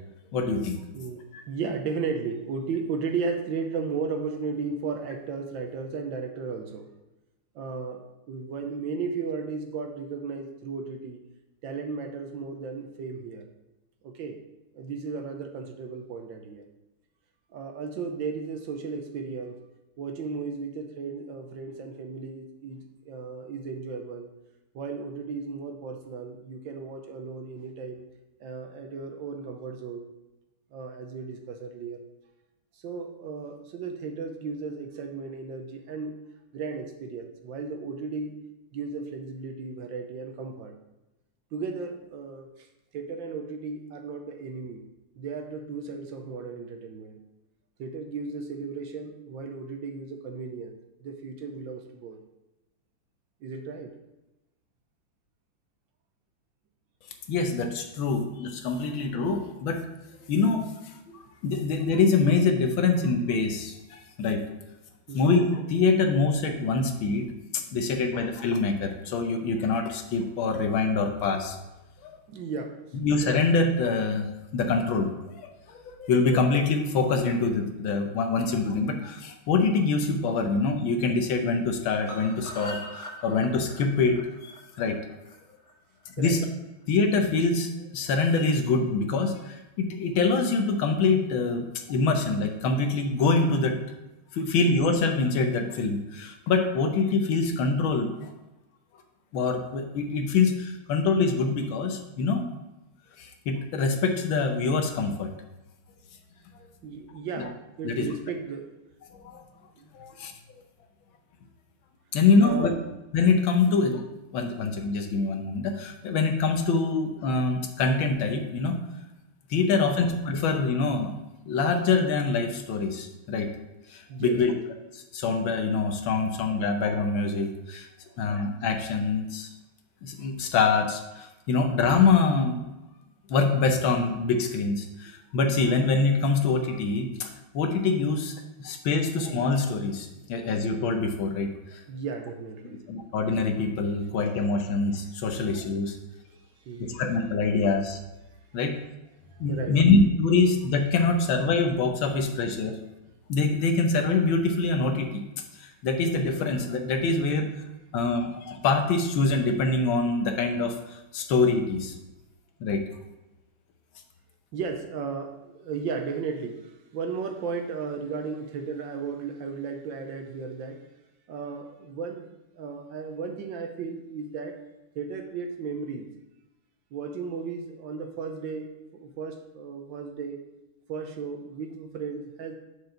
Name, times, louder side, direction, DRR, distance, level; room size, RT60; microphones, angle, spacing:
voice 1, 0.3-0.8 1.3-1.4 57.3-59.8 60.3-60.9 61.4-64.4 65.1-67.3 67.5-71.6 72.0-72.2 72.9-74.3 74.5-84.2 84.4-85.0 86.2-86.4 86.9-93.7 94.3-98.3 99.3-102.4 103.2-105.3 106.5-106.7 107.4-107.5 107.8-108.1 109.1-109.4 109.9-110.3 112.1-112.7 113.1-114.0 114.3-118.8 119.5-121.1 121.4-123.5 123.9-124.5 124.9-127.9 128.2-129.5 130.0-132.6 133.3-141.8 142.9-146.0 146.8-148.0 148.5-148.8 149.4-152.8 153.3-155.2 155.5-157.5 157.9-161.9 162.6-162.8, left 4 dB, 70° left, 5 dB, 1.6 m, -25 dB
voice 2, 0.9-6.9 7.5-11.2 11.6-13.5 14.0-14.4 14.7-16.6 17.5-19.6 20.0-24.3 24.7-28.0 28.4-30.1 30.7-32.0 32.8-36.2 36.5-38.3 38.7-40.7 41.5-42.7 42.9-44.8 45.2-47.2 47.8-50.8 51.0-52.2 53.4-53.9 65.1-65.4 67.9-68.2 72.3-72.8 86.2-86.5 106.8-108.7 109.8-109.9 112.3-112.8 113.6-113.8 119.7-120.0 124.1-124.6 126.2-126.3 126.6-126.7 141.9-142.8 144.4-144.5 145.2-145.4 146.6-147.0 149.5-149.9 152.2-152.3 164.5-170.8 171.3-172.3 172.6-174.6 174.9-176.1 176.9-180.4 180.9-182.6, right 5 dB, 70° right, 4 dB, 1.3 m, -35 dB
sound 1, 82.1-86.1 86.4-86.5 86.8-86.9 87.2-87.3, equal, 25° left, 0.7 m, -42 dB
6.7 x 4.7 x 5.6 m, 1.0 s
omnidirectional pair, 2.4 m